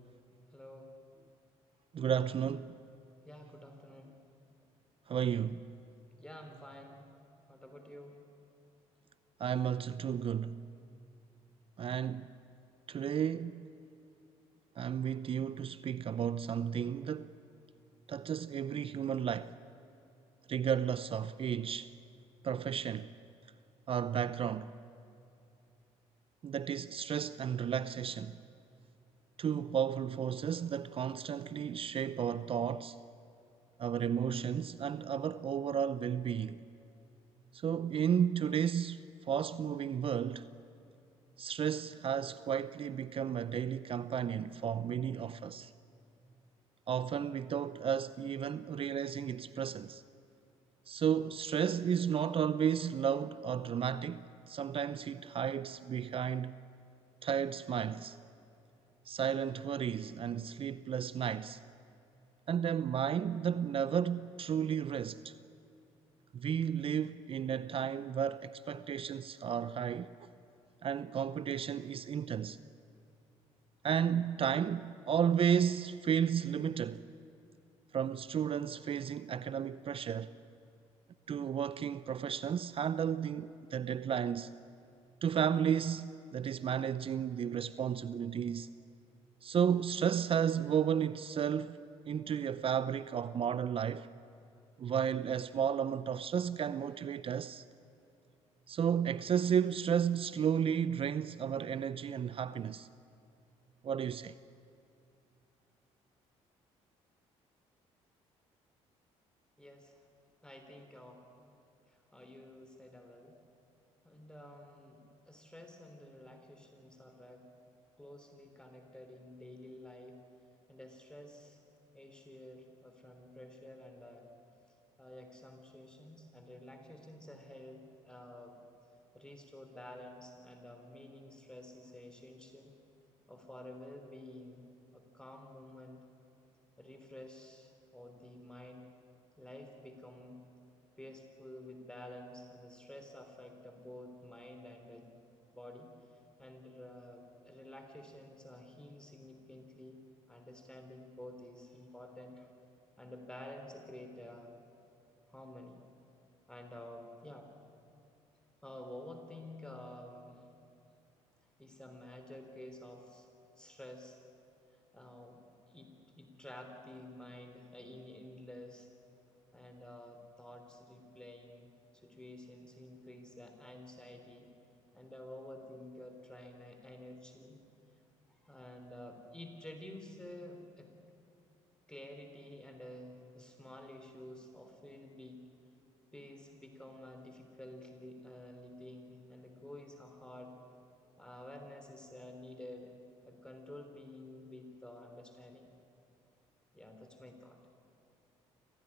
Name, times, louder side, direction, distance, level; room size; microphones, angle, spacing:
voice 1, 0.5-0.9 3.2-4.2 6.2-7.0 7.5-8.2 109.6-110.0 110.4-111.2 111.9-113.4 114.0-117.5 118.0-120.2 120.7-121.6 121.9-124.3 125.0-128.6 129.1-132.7 133.3-134.6 134.9-136.0 136.8-138.9 139.4-140.4 141.0-145.1 145.5-145.9 146.4-150.0 150.3-152.5 153.0-154.5 155.3-155.8 156.5-157.5 158.6-160.4 161.6-163.3 163.6-164.2 164.9-168.9 169.5-171.7 172.0-174.5 174.9-177.6 178.4-180.9 181.9-185.4 186.1-190.5 191.2-192.9 193.2-195.7 196.7-197.6, left 1 dB, 5° left, 3.5 m, -51 dB
voice 2, 1.9-2.8 5.1-5.7 9.4-10.6 11.8-12.3 12.9-13.6 14.8-17.3 18.1-19.5 20.5-21.9 22.4-23.1 23.9-24.7 26.4-28.4 29.4-33.0 33.8-36.6 37.5-40.5 41.4-45.7 46.9-50.0 50.9-56.5 57.2-58.2 59.1-61.6 62.5-65.3 66.3-70.1 70.8-72.6 73.8-77.0 77.9-80.3 81.3-84.5 85.2-88.7 89.4-94.1 94.8-97.6 98.7-102.9 103.8-104.3, right 8 dB, 45° right, 0.6 m, -33 dB
26.0 x 17.0 x 10.0 m
supercardioid pair, 75°, 13 cm